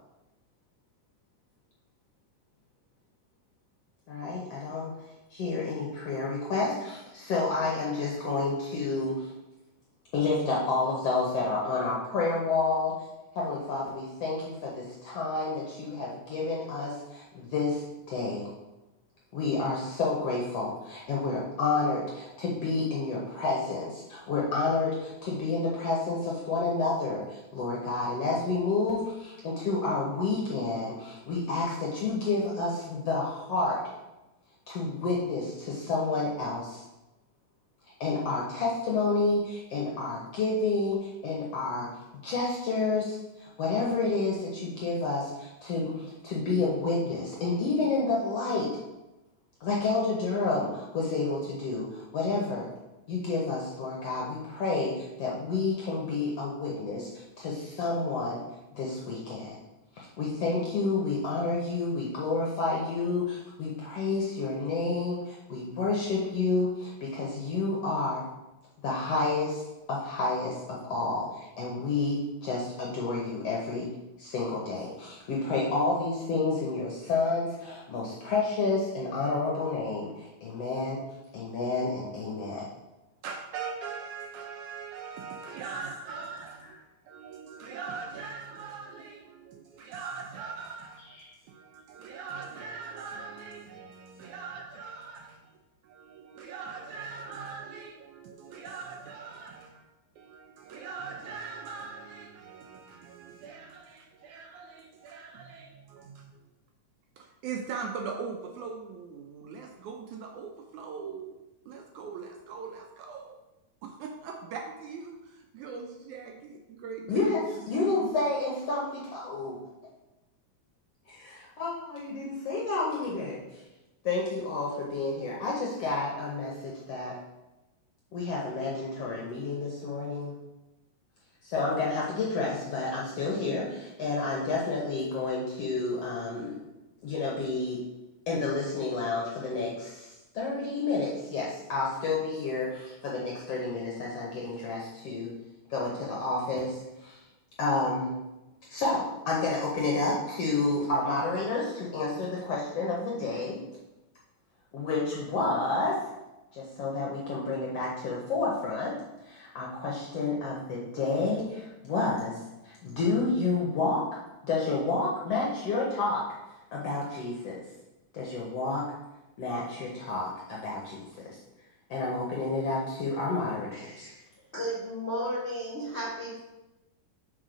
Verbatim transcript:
All right, I don't hear any prayer requests, so I am just going to lift up all of those that are on our prayer wall. Heavenly Father, we thank you for this time that you have given us this day. We are so grateful and we're honored to be in your presence. We're honored to be in the presence of one another, Lord God. And as we move into our weekend, we ask that you give us the heart to witness to someone else. In our testimony, in our giving, in our gestures, whatever it is that you give us to, to be a witness. And even in the light, like Elder Durham was able to do, whatever you give us, Lord God, we pray that we can be a witness to someone this weekend. We thank you, we honor you, we glorify you, we praise your name, we worship you because you are the highest of highest of all, and we just adore you every single day. We pray all these things in your Son's most precious and honorable name. Amen, amen, and amen. It's time for the overflow. Let's go to the overflow. Let's go, let's go, let's go. Back to you, Coach Jackie. Great. You didn't, you didn't say in Stumpy Toe. Oh, you didn't say that one today. Thank you all for being here. I just got a message that we have a mandatory meeting this morning. So I'm going to have to get dressed, but I'm still here. And I'm definitely going to... Um, you know, be in the listening lounge for the next thirty minutes. Yes, I'll still be here for the next thirty minutes as I'm getting dressed to go into the office. Um, so I'm going to open it up to our moderators to answer the question of the day, which was, just so that we can bring it back to the forefront, our question of the day was, do you walk, does your walk match your talk about Jesus? Does your walk match your talk about Jesus? And I'm opening it up to our moderators. Good morning. Happy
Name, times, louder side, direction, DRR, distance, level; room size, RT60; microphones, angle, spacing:
voice 1, 4.1-4.9 5.3-9.3 10.1-12.9 13.3-18.5 19.3-33.8 34.7-36.8 38.0-48.7 49.6-52.7 53.1-58.4 58.7-59.6 59.9-68.3 68.8-69.6 69.9-73.9 74.2-81.0 81.3-82.7 91.2-91.3 117.1-119.6 121.1-123.4 124.0-127.2 128.1-130.4 131.4-136.6 137.0-137.8 138.3-145.3 145.7-147.2 147.6-148.2 148.7-153.6 154.7-156.0 156.5-158.9 159.2-164.1 164.4-166.2 166.7-167.6 168.1-168.8 169.4-171.4 171.9-174.1, left 3 dB, 70° left, -3 dB, 1.5 m, -30 dB
voice 2, 83.2-91.2 91.5-95.5 95.8-99.8 100.2-106.3 107.2-113.4 113.8-117.3 117.7-118.1, right 5 dB, 75° right, 2 dB, 1.8 m, -41 dB
voice 3, 173.7-174.2 174.5-176.4, equal, 50° left, -6 dB, 0.7 m, -34 dB
6.3 x 4.2 x 5.1 m, 1.0 s
omnidirectional pair, 3.9 m